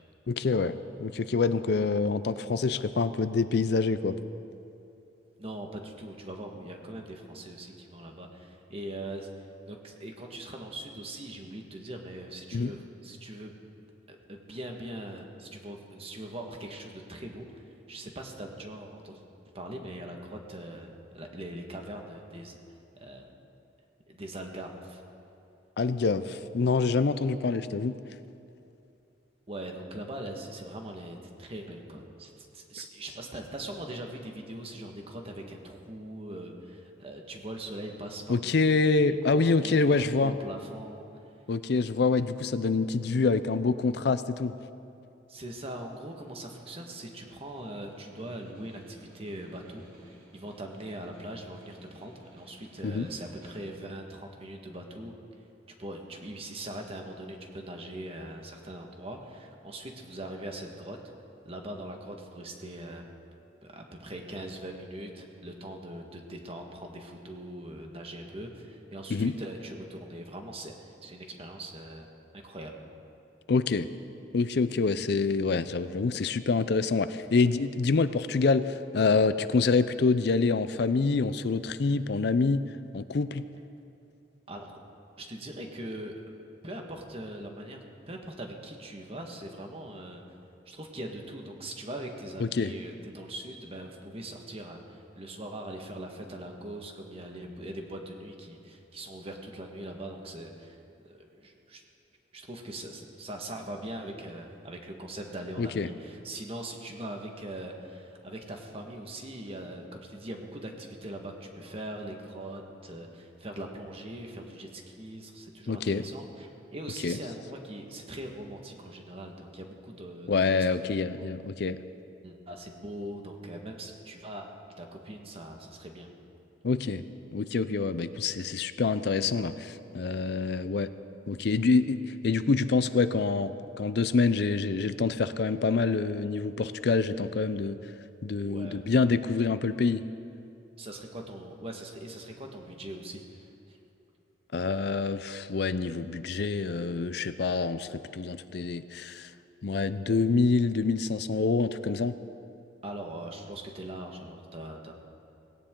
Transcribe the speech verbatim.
Ok, ouais. Ok, ok, ouais, donc euh, en tant que Français, je serais pas un peu dépaysagé, quoi. Non, pas du tout. Tu vas voir, il y a quand même des Français aussi qui vont là-bas. Et euh, donc, et quand tu seras dans le sud aussi, j'ai oublié de te dire, mais si tu veux, Mhm. si tu veux euh, bien, bien, si tu veux, si tu veux voir quelque chose de très beau, je sais pas si tu as déjà entendu parler, mais il y a la grotte, euh, la- les, les cavernes des euh, des Algarves. Algave. Non, j'ai jamais entendu parler, je t'avoue. Ouais, donc là-bas, là, c'est c'est vraiment les, des très belles grottes. C'est- c'est- c'est- Je sais pas si t'as, t'as sûrement déjà vu des vidéos, c'est genre des grottes avec un trou, euh, euh, tu vois le soleil passe Ok. par-dessus, Ah oui, ok, et ouais, je tu vois le vois. plafond. Ok, je vois, ouais, du coup, ça donne une petite vue avec un beau contraste et tout. C'est ça, en gros, comment ça fonctionne, c'est tu prends, euh, tu dois louer une activité euh, bateau. Ils vont t'amener à la plage, ils vont venir te prendre. Et ensuite, euh, c'est à Mhm. peu près vingt trente minutes de bateau. Tu peux, tu, ils ils s'arrêtent à un moment donné, tu peux nager à un certain endroit. Ensuite, vous arrivez à cette grotte. Là-bas, dans la grotte, vous restez euh, à peu près quinze vingt minutes, le temps de, de te détendre, prendre des photos, euh, nager un peu. Et ensuite, Mhm. euh, tu retournes. Et vraiment, c'est, c'est une expérience euh, incroyable. Ok. Ok, ok, ouais, c'est, ouais, j'avoue j'avoue que c'est super intéressant, ouais. Et dis- dis-moi, le Portugal, euh, tu conseillerais plutôt d'y aller en famille, en solo trip, en ami, en couple? Alors, je te dirais que peu importe euh, la manière, peu importe avec qui tu y vas, c'est vraiment, euh, je trouve qu'il y a de tout. Donc, si tu vas avec tes Ok. amis, euh, t'es dans le sud, ben vous pouvez sortir euh, le soir, aller faire la fête à Lagos, comme il y a, les- il y a des boîtes de nuit qui qui sont ouvertes toute la nuit là-bas. Donc, c'est, euh, je, je- je trouve que ça, ça, ça va bien avec euh, avec le concept d'aller en Ok. ami. Sinon, si tu vas avec euh, avec ta famille aussi, il y a, comme je t'ai dit, il y a beaucoup d'activités là-bas que tu peux faire, les grottes. euh, faire de la plongée, faire du jet ski, c'est toujours Ok. intéressant. Et Ok. aussi, c'est un endroit qui est, c'est très romantique en général, donc il y a beaucoup de, de Ouais, ok, y a- y restaurants. a- ok. Là, c'est beau, donc euh, même si tu vas avec ta copine, ça, ça serait bien. Ok, ok, ok, ouais, bah écoute, c'est c'est super intéressant là. Euh, ouais, ok. Et du, et du coup, tu penses ouais, qu'en qu'en deux semaines, j'ai j'ai- j'ai le temps de faire quand même pas mal euh, niveau Portugal, j'ai le temps quand même de, de, de Ouais. bien découvrir un peu le pays. Ça serait quoi ton, ouais, ça serait, et ça serait quoi ton budget aussi? Euh, pff, ouais, niveau budget, euh, je sais pas, on serait plutôt autour des ouais, deux mille, deux mille cinq cents euros, un truc comme ça. Alors, euh, je pense que t'es large, alors t'as, t'as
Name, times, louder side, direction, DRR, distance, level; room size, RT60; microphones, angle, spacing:
voice 1, 0.3-0.7 1.0-4.2 12.5-12.7 25.8-28.0 38.3-40.3 41.5-44.5 52.8-53.1 69.1-69.4 73.5-73.9 74.3-82.6 82.9-83.4 92.4-92.7 105.6-105.9 115.7-116.0 117.0-117.2 120.3-121.8 126.6-127.0 127.3-130.9 131.3-137.8 138.2-140.0 144.5-149.3 149.6-152.1, left 4 dB, 60° left, 13 dB, 0.4 m, -26 dB
voice 2, 5.4-13.6 14.1-19.2 19.5-22.6 22.9-23.3 24.1-25.0 29.5-38.5 39.1-41.0 45.3-55.1 55.8-61.1 61.4-63.0 63.6-72.1 72.3-72.7 84.5-84.8 85.2-86.1 86.6-90.2 90.7-100.8 101.1-101.8 102.3-120.7 121.1-121.3 122.2-124.5 124.8-126.1 138.4-138.8 140.8-143.8 152.8-154.9, right 1 dB, 30° right, 2 dB, 1.5 m, -41 dB
Snare drum, 46.0-54.0, equal, 50° right, 3.8 m, -55 dB
18.5 x 17.0 x 3.8 m, 2.7 s
head